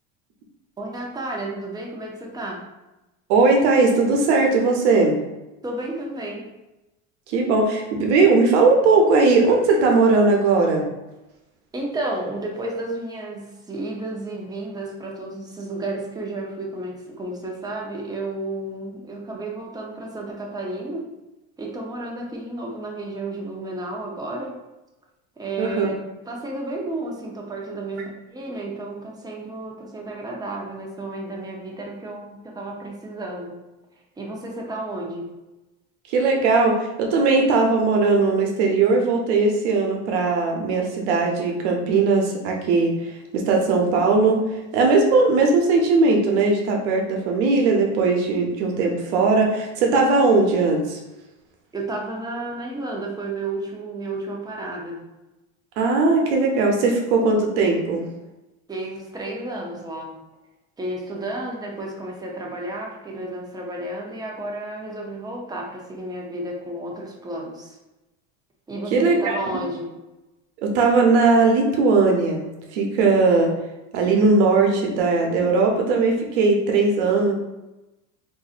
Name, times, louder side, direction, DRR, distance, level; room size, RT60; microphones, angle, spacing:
voice 1, 0.8-2.6 5.6-6.5 11.7-21.1 21.6-24.6 25.4-33.6 34.2-35.3 51.7-55.0 58.7-60.2 60.8-67.8 68.7-69.9, right 2 dB, 10° right, -1 dB, 0.6 m, -32 dB
voice 2, 3.3-5.2 7.3-10.8 25.6-25.9 28.0-28.1 36.1-42.9 43.3-44.4 44.7-51.0 55.8-58.0 68.9-69.3 70.6-72.4 72.7-73.5 73.9-77.3, right 3 dB, 80° right, 1 dB, 0.8 m, -19 dB
3.9 x 2.6 x 2.4 m, 1.0 s
supercardioid pair, 125°, 34 cm